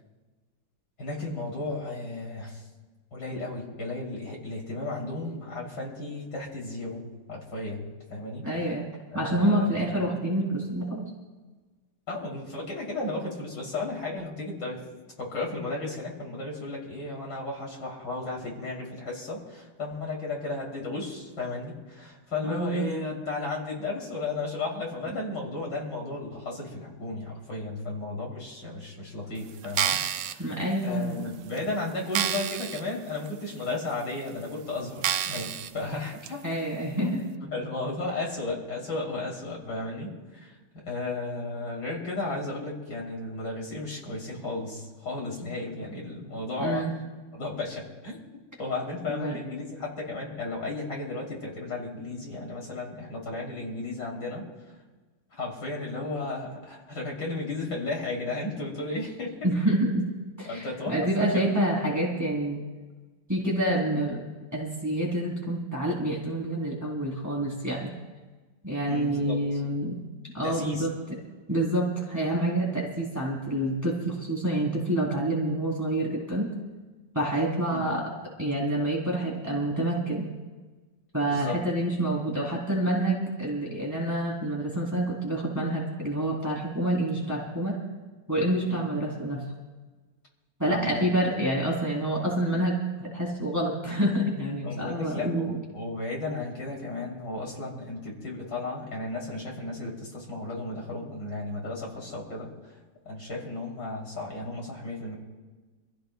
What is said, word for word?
هناك الموضوع آه، قليل قوي، قليل اله- الاهتمام عندهم، عارفه انت، تحت الزيرو حرفيا، تفهماني؟ ايوه، عشان هما في الاخر واخدين فلوسهم وخلاص. اه فكده كده انا واخد فلوس، بس اقول لك حاجه، لما تيجي ت- تفكر في المدرس هناك، فالمدرس يقول لك ايه، وانا هروح اشرح واوجع في دماغي في الحصه، طب ما انا كده كده هدي دروس، فاهماني؟ فاللي هو اه. ايه، تعالى عندي الدرس ولا انا اشرح لك، فده الموضوع، ده الموضوع اللي حاصل في الحكومي حرفيا، فالموضوع مش مش مش لطيف، فاهمه؟ ايوه. آه بعيدا عن ده كله بقى كده، كمان انا ما كنتش مدرسه عاديه، ده انا كنت ازهر يعني ف... ايوه. فالموضوع اسوأ اسوأ واسوأ، فاهماني؟ آه غير كده عايز اقول لك يعني المدرسين مش كويسين خالص خالص نهائي، يعني الموضوع امم. موضوع بشع. وبعدين فاهم ما- الانجليزي حتى كمان، يعني لو اي حاجه دلوقتي بتعتمد على الانجليزي، يعني مثلا احنا طالعين الانجليزي عندنا حرفيا اللي هو انا بتكلم انجليزي فلاح يا جدعان، انتوا بتقولوا ايه؟ انت توقف بتبقى فاكر. شايفة حاجات يعني، في كده إن أساسيات لازم تكون تعلق بيهتموا بيها من الأول خالص يعني. يعني أمم، بالظبط. اه تأسيس. بالظبط. بالظبط، هي أهم حاجة التأسيس عند الطفل خصوصا، يعني الطفل لو اتعلم من هو صغير جدا أمم، فهيطلع يعني لما يكبر هيبقى متمكن. بالظبط. فالحتة دي مش موجودة. وحتى المنهج اللي يعني أنا في المدرسة مثلا كنت باخد منهج اللي هو بتاع الحكومة، الإنجليش بتاع الحكومة والإنجليش بتاع أمم، المدرسة نفسه. فلا في فرق يعني، أصلا يعني هو أصلا المنهج تحسه غلط يعني مش بقول عارفة لك لا، و- أقول. وبعيدا عن كده كمان، هو اصلا انت بتبقي طالعه، يعني الناس، انا شايف الناس اللي بتستثمر اولادهم يدخلوهم يعني مدرسه خاصه وكده، انا شايف ان هم صح، يعني هم صح مية في المية.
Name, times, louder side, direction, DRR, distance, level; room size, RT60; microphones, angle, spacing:
voice 1, 1.0-2.6 3.1-7.8 8.1-8.8 9.1-9.8 12.1-14.8 15.2-30.5 30.8-36.4 37.0-37.1 37.4-46.9 47.3-48.2 48.6-54.8 55.3-59.5 60.5-61.5 68.9-69.6 70.4-70.9 77.7-78.0 81.2-81.6 88.7-88.8 90.6-91.1 94.6-102.8 103.1-105.2, left 2 dB, 65° left, -2 dB, 3.7 m, -34 dB
voice 2, 8.4-8.8 9.1-11.1 22.4-22.8 30.4-31.3 36.4-37.2 46.6-46.9 49.1-49.4 59.4-60.1 60.4-62.6 63.3-64.2 64.5-67.9 68.6-70.0 70.3-70.9 71.5-76.5 77.1-78.0 78.4-80.3 81.1-87.8 88.3-89.4 90.6-95.5, right 1 dB, 10° right, -4 dB, 3.1 m, -27 dB
sound 1, 29.6-30.3 31.0-31.1 31.6-31.7 32.1-32.8 33.3-33.4 34.1-34.2 35.0-35.7 36.2-36.3, right 10 dB, 70° right, 1.0 m, -28 dB
27.0 x 15.5 x 2.3 m, 1.3 s
omnidirectional pair, 2.1 m